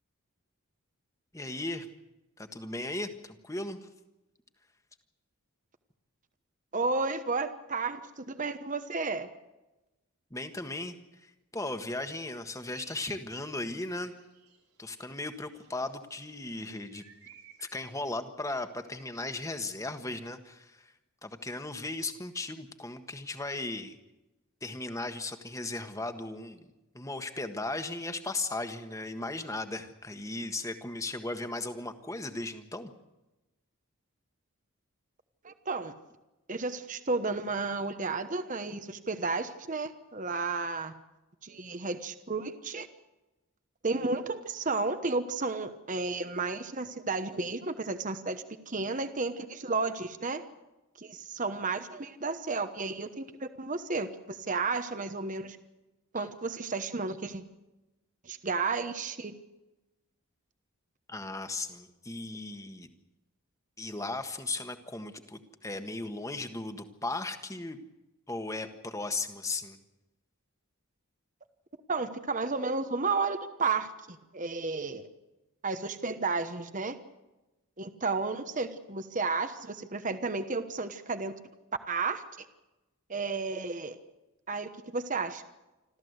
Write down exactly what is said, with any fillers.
E aí, tá tudo bem aí? Tranquilo? Oi, boa tarde, tudo bem com você? Bem também. Pô, a viagem, nossa viagem tá chegando aí, né? Tô ficando meio preocupado de, de ficar enrolado pra para terminar as reservas, né? Tava querendo ver isso contigo, como que a gente vai terminar? A gente só tem reservado um- uma hospedagem e as passagens, né? E mais nada. Aí você come- chegou a ver mais alguma coisa desde então? Então, eu já estou dando uma olhada nas hospedagens, né? Lá de Red Fruit. Tem muita opção, tem opção é, mais na cidade mesmo, apesar de ser uma cidade pequena, e tem aqueles lodges, né? Que são mais no meio da selva. E aí eu tenho que ver com você, o que você acha, mais ou menos, quanto que você está estimando que a gente gaste. Ah, sim. E E lá funciona como, tipo, é meio longe do, do parque ou é próximo assim? Então, fica mais ou menos uma hora do parque, é, as hospedagens, né? Então, eu não sei o que que você acha, se você prefere também ter a opção de ficar dentro do parque. é, Aí, o que que você acha?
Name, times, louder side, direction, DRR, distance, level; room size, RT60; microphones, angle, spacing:
voice 1, 1.3-1.9 2.4-3.9 10.3-11.0 11.2-14.1 14.8-17.0 17.6-20.9 21.2-24.0 24.6-26.6 26.9-32.9 56.1-56.3 61.1-62.9 63.8-67.8 68.3-69.8, left 2 dB, 15° left, 8 dB, 1.4 m, -36 dB
voice 2, 6.7-9.3 35.4-35.9 36.5-40.9 41.4-42.9 43.8-50.4 51.0-55.6 56.1-57.4 58.2-59.3 71.9-75.1 75.6-76.9 77.8-81.3 81.9-82.4 83.1-83.9 84.5-85.4, right 3 dB, 35° right, 10 dB, 1.1 m, -32 dB
sound 1, 12.7-14.6 14.9-17.7, right 7 dB, 80° right, 4.2 m, -55 dB
26.5 x 14.0 x 8.1 m, 1.0 s
head